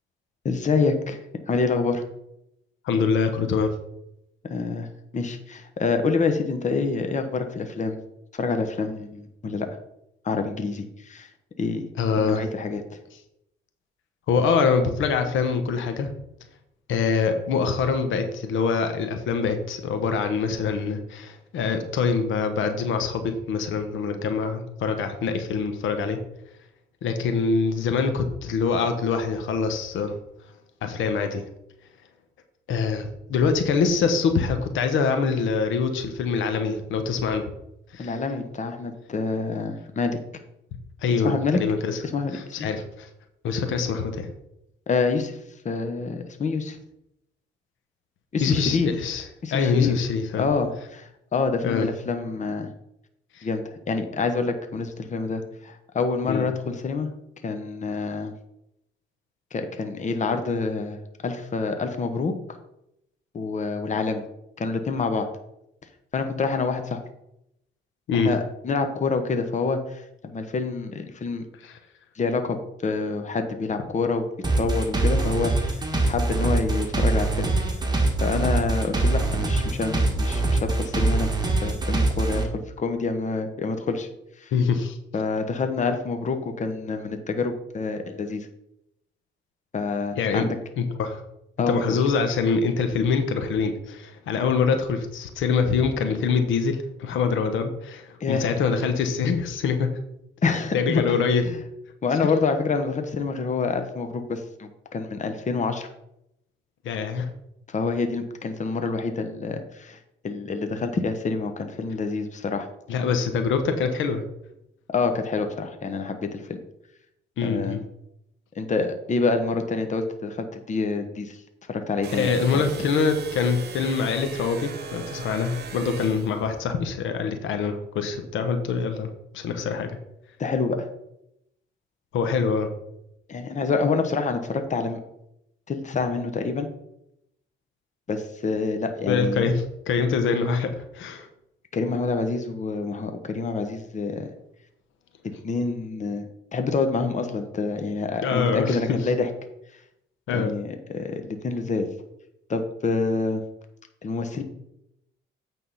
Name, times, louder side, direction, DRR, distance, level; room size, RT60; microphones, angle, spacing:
voice 1, 0.4-1.2 1.5-2.0 4.4-4.9 5.1-8.0 8.3-9.7 10.2-11.3 11.6-11.8 12.2-12.8 38.0-40.2 41.2-41.6 42.1-42.7 44.9-45.4 45.6-46.8 48.3-48.9 49.4-49.9 50.4-52.7 53.4-57.1 57.4-58.3 59.5-62.6 63.3-64.2 64.6-65.3 66.1-67.0 68.1-71.4 72.1-74.3 74.6-77.5 78.2-81.3 81.6-82.4 82.8-84.1 84.4-84.5 85.1-88.5 89.7-90.6 91.6-92.1 98.2-98.5 100.4-101.2 101.4-101.6 102.0-105.9 107.7-110.0 110.2-112.7 114.9-116.6 117.4-117.8 118.5-121.4 121.7-122.6 130.4-130.9 133.3-135.0 135.7-136.7 138.1-139.5 141.7-144.3 145.4-146.2 146.5-149.3 150.3-151.9 152.5-153.4 154.0-154.4, left 4 dB, 35° left, 6 dB, 1.0 m, -27 dB
voice 2, 2.8-3.7 12.0-12.4 14.3-16.1 16.9-26.2 27.0-30.1 30.8-31.5 32.7-37.4 37.9-38.1 41.0-42.0 42.3-43.1 43.4-44.3 48.4-49.2 49.5-50.4 51.6-51.9 53.4-53.5 56.3-56.5 68.1-68.3 71.6-71.8 84.5-85.0 90.2-90.5 90.8-91.2 91.7-99.9 100.7-101.4 106.8-107.3 112.9-114.2 117.4-117.8 122.1-129.1 129.3-129.9 132.1-132.7 139.1-139.5 139.9-141.3 148.2-148.8 150.3-150.5, left 5 dB, 80° left, 7 dB, 0.9 m, -24 dB
sound 1, 74.4-82.4, right 2 dB, 20° right, 1.4 m, -23 dB
sound 2, 122.0-126.4, right 6 dB, 55° right, 1.0 m, -39 dB
8.6 x 3.7 x 5.5 m, 0.82 s
cardioid pair, 90°, 20 cm